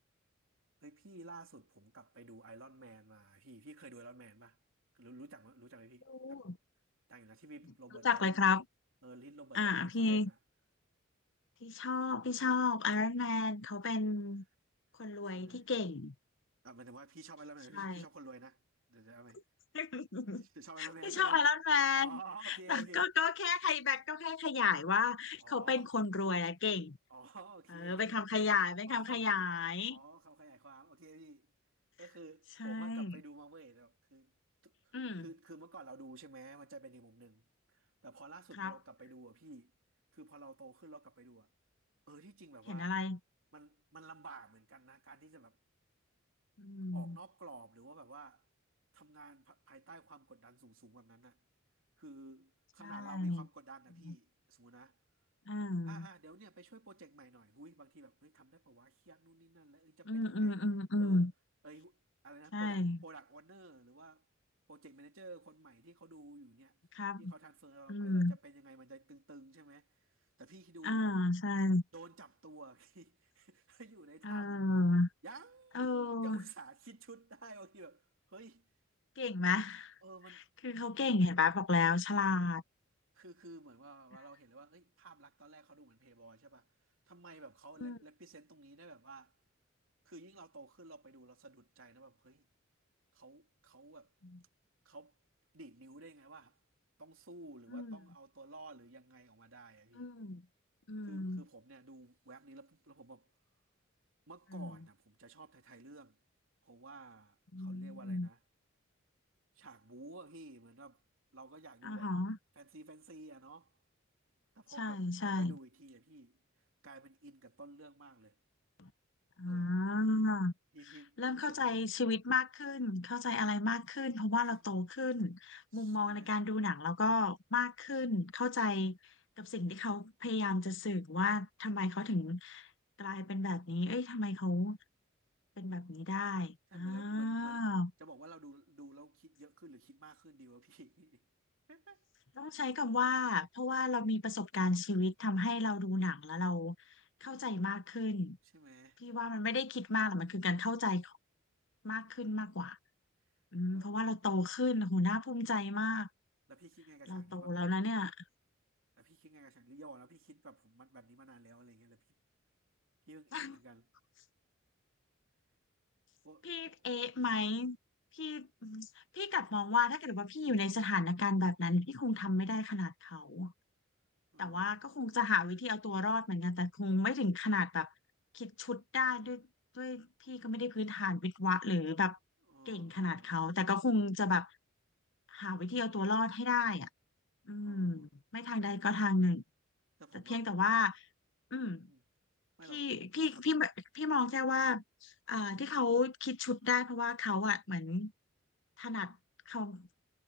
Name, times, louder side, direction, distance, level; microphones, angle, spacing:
voice 1, 0.8-4.6 4.9-6.4 7.1-8.5 9.0-10.4 15.3-15.6 16.6-18.6 18.9-19.4 20.5-21.5 21.9-23.1 25.4-25.9 27.1-28.3 28.9-29.3 29.9-31.5 32.0-34.3 34.6-39.7 40.1-41.5 42.1-42.9 43.5-45.6 46.9-48.4 48.9-51.4 52.0-55.0 55.9-60.6 61.0-61.3 61.6-62.0 62.2-64.2 64.7-66.8 67.2-69.9 70.4-71.0 71.9-74.6 75.2-78.7 80.0-80.4 83.1-86.7 87.1-89.3 90.0-92.5 93.1-94.1 94.8-95.1 95.5-96.6 97.0-100.1 101.0-103.3 104.3-106.2 106.6-108.4 109.5-111.0 111.3-112.1 112.5-113.7 114.5-116.4 116.8-118.4 119.5-119.8 120.7-121.9 124.4-124.7 125.7-126.3 136.7-137.6 138.0-141.2 141.7-142.0 148.4-149.0 153.7-153.9 156.5-157.6 159.0-162.0 163.1-163.9 166.2-166.7 174.3-174.9 182.5-183.4 187.6-188.1 190.0-190.4 191.9-192.0 192.6-192.9 193.3-193.6, right 3 dB, 75° right, 3.3 m, -53 dB
voice 2, 6.1-6.6 8.0-8.6 9.5-10.3 11.6-14.4 15.0-16.1 17.8-18.0 19.7-20.5 20.8-22.2 22.4-27.0 27.8-30.0 32.6-33.2 34.9-35.2 38.6-38.7 42.7-43.2 46.6-47.2 52.8-53.4 54.1-54.2 55.5-56.1 60.1-61.3 62.5-63.0 66.9-67.3 67.9-68.4 70.8-71.8 74.2-75.1 75.7-76.4 79.2-79.9 80.6-82.6 87.8-88.0 97.7-98.0 100.0-100.4 100.9-101.4 104.5-104.7 107.5-108.3 111.8-112.4 114.8-115.5 118.8-118.9 119.4-120.5 121.2-129.0 129.4-132.7 133.0-134.8 135.6-137.9 142.4-146.7 147.2-148.4 149.0-151.1 151.8-152.8 153.5-156.1 157.1-158.1 163.3-163.6 166.4-167.8 168.1-168.9 169.1-173.5 174.4-177.9 178.3-179.5 179.8-182.2 182.7-184.5 185.3-186.9 187.5-189.4 190.3-191.0 191.5-191.9 192.7-198.1 198.8-199.2 199.5-199.9, left 3 dB, 60° left, 1.0 m, -33 dB
head